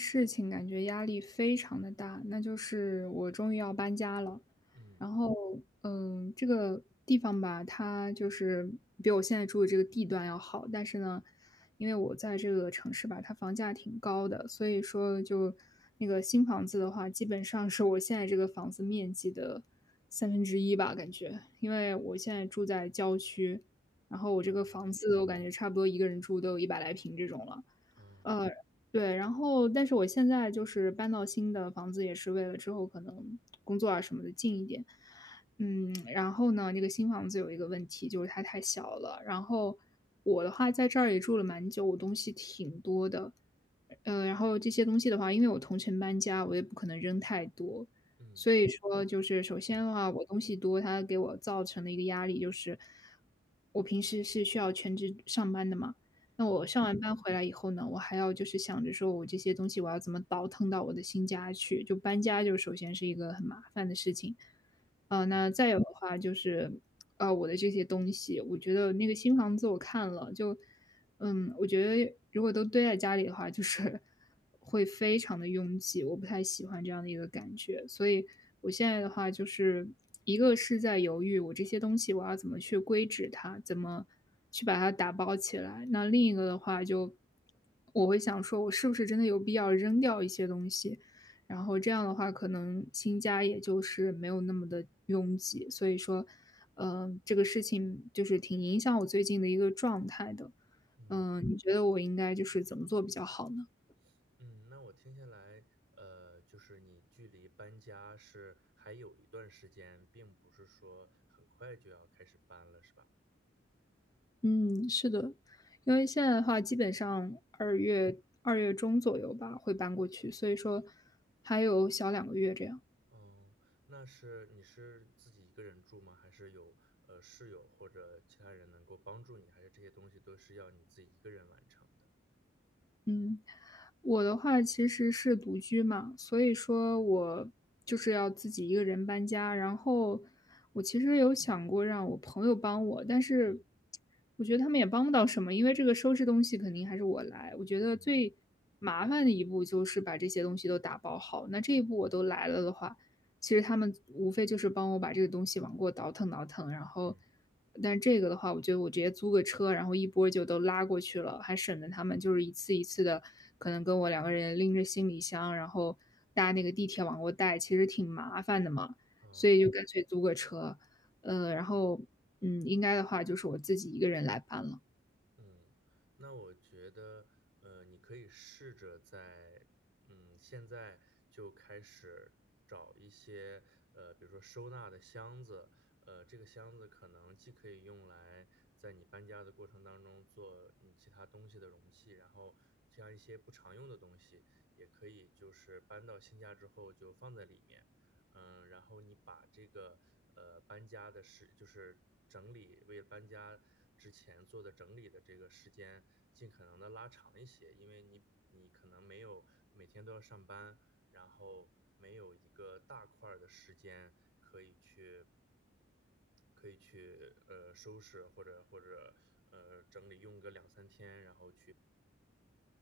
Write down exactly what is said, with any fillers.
事情感觉压力非常的大，那就是我终于要搬家了。嗯然后，嗯，这个地方吧，它就是比我现在住的这个地段要好，但是呢，因为我在这个城市吧，它房价挺高的，所以说就那个新房子的话，基本上是我现在这个房子面积的三分之一吧，感觉。因为我现在住在郊区，然后我这个房子我感觉差不多一个人住都有一百来平这种了。嗯呃，对，然后但是我现在就是搬到新的房子，也是为了之后可能工作啊什么的近一点。嗯，然后呢，这个新房子有一个问题，就是它太小了。然后我的话在这儿也住了蛮久，我东西挺多的。呃，然后这些东西的话，因为我同城搬家，我也不可能扔太多。嗯所以说就是首先的话，我东西多，它给我造成的一个压力就是，我平时是需要全职上班的嘛，那我上完班回来以后呢，我还要就是想着说我这些东西我要怎么倒腾到我的新家去，就搬家就首先是一个很麻烦的事情。呃，那再有的话就是，呃，我的这些东西，我觉得那个新房子我看了，就，嗯，我觉得如果都堆在家里的话，就是会非常的拥挤，我不太喜欢这样的一个感觉。所以我现在的话就是一个是在犹豫我这些东西我要怎么去规制它，怎么去把它打包起来。那另一个的话就我会想说我是不是真的有必要扔掉一些东西，然后这样的话，可能新家也就是没有那么的拥挤，所以说，呃，这个事情就是挺影响我最近的一个状态的。嗯嗯，你觉得我应该就是怎么做比较好呢？嗯，那我听下来，呃，就是你距离搬家是还有一段时间，并不是说很快就要开始搬了，是吧？嗯，是的，因为现在的话，基本上二月二月中左右吧，会搬过去，所以说还有小两个月这样。哦，那是你是自己一个人住吗？还是有呃室友或者其他人能够帮助你？还是这些东西都是要你自己一个人完成的？嗯，我的话其实是独居嘛，所以说我就是要自己一个人搬家。然后我其实有想过让我朋友帮我，但是我觉得他们也帮不到什么，因为这个收拾东西肯定还是我来。我觉得最麻烦的一步就是把这些东西都打包好。那这一步我都来了的话，其实他们无非就是帮我把这个东西往过倒腾倒腾，然后但是这个的话，我觉得我直接租个车，然后一波就都拉过去了，还省得他们就是一次一次的，可能跟我两个人拎着行李箱，然后搭那个地铁往过带，其实挺麻烦的嘛。所以就哦。干脆租个车，呃，然后，嗯，应该的话就是我自己一个人来搬了。嗯，那我觉得，呃，你可以试着在，嗯，现在就开始找一些，呃，比如说收纳的箱子，呃，这个箱子可能既可以用来在你搬家的过程当中做你其他东西的容器，然后像一些不常用的东西，也可以就是搬到新家之后就放在里面。嗯，然后你把这个呃搬家的时，就是整理为了搬家之前做的整理的这个时间，尽可能的拉长一些，因为你你可能没有每天都要上班，然后没有一个大块儿的时间可以去可以去呃收拾或者或者呃整理，用个两三天，然后去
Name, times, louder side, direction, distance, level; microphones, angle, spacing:
voice 1, 0.0-4.4 5.0-6.8 7.1-11.2 11.8-15.6 16.0-19.6 20.1-23.6 24.1-27.6 28.2-28.6 28.9-33.4 33.7-39.8 40.3-43.3 44.0-47.9 48.4-53.1 53.7-55.9 56.4-64.4 65.1-66.8 67.2-70.6 71.2-74.0 74.7-78.3 78.6-79.9 80.3-84.1 84.5-87.1 87.9-96.3 96.8-100.5 101.1-103.7 114.4-115.3 115.9-120.9 121.4-122.8 133.1-137.5 137.9-143.6 144.4-148.3 148.8-152.9 153.4-157.1 157.7-165.9 166.4-168.9 169.3-170.8 171.2-172.1 172.4-174.8, left 1 dB, 20° left, 0.9 m, -32 dB
voice 2, 4.7-5.1 24.5-25.0 27.9-28.4 48.2-48.5 49.7-49.8 56.5-56.8 65.3-65.4 101.0-101.3 104.0-105.7 106.0-113.1 123.1-132.1 143.5-143.7 147.9-148.1 157.0-157.2 169.2-169.6 175.4-175.7 176.2-179.7 180.0-182.3 182.7-202.0 202.3-211.7 212.0-214.1 214.4-215.3 216.6-221.7, right 2 dB, 65° right, 5.4 m, -54 dB
head